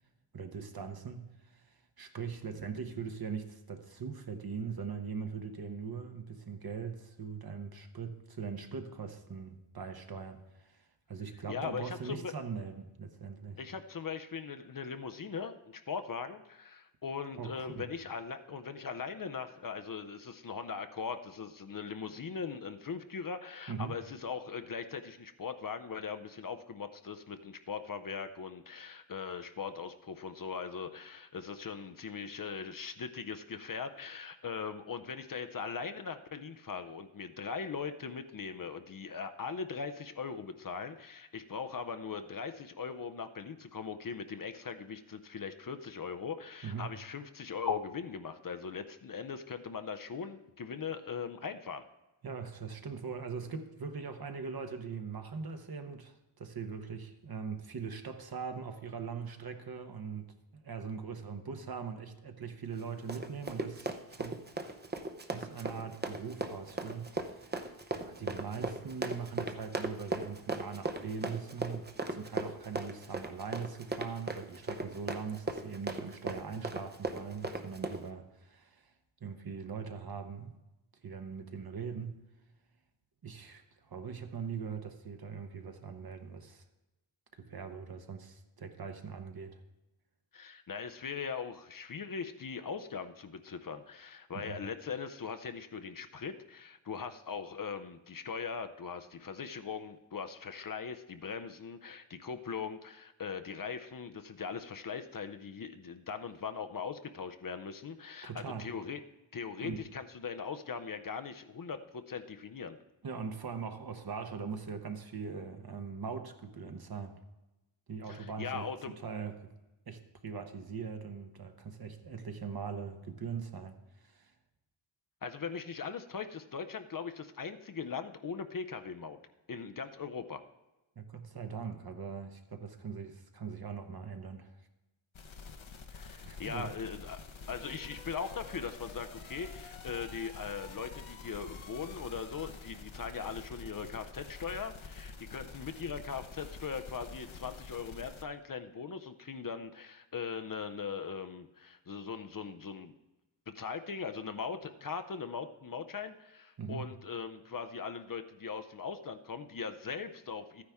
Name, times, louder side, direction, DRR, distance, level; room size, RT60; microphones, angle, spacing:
voice 1, 0.3-13.6 17.4-17.9 23.7-24.0 46.6-46.9 52.2-64.4 65.3-78.9 79.2-80.6 81.0-82.2 83.2-86.6 87.4-89.6 94.3-94.6 108.2-108.7 109.6-109.9 113.0-117.2 117.9-118.7 119.0-119.5 119.9-124.3 131.0-134.5 136.2-136.7 156.6-156.9, right 6 dB, 50° right, 6 dB, 1.0 m, -41 dB
voice 2, 11.5-12.3 13.6-51.8 90.3-109.0 109.3-112.8 118.1-118.9 125.2-129.2 129.5-130.4 135.9-137.2 137.5-152.9 153.5-160.6, left 6 dB, 45° left, 8 dB, 0.6 m, -40 dB
Run, 62.7-78.0, right 2 dB, 20° right, 0.7 m, -37 dB
sound 1, 135.1-148.2, left 5 dB, 75° left, 1.0 m, -48 dB
13.5 x 9.7 x 3.5 m, 1.0 s
wide cardioid pair, 140°, 47 cm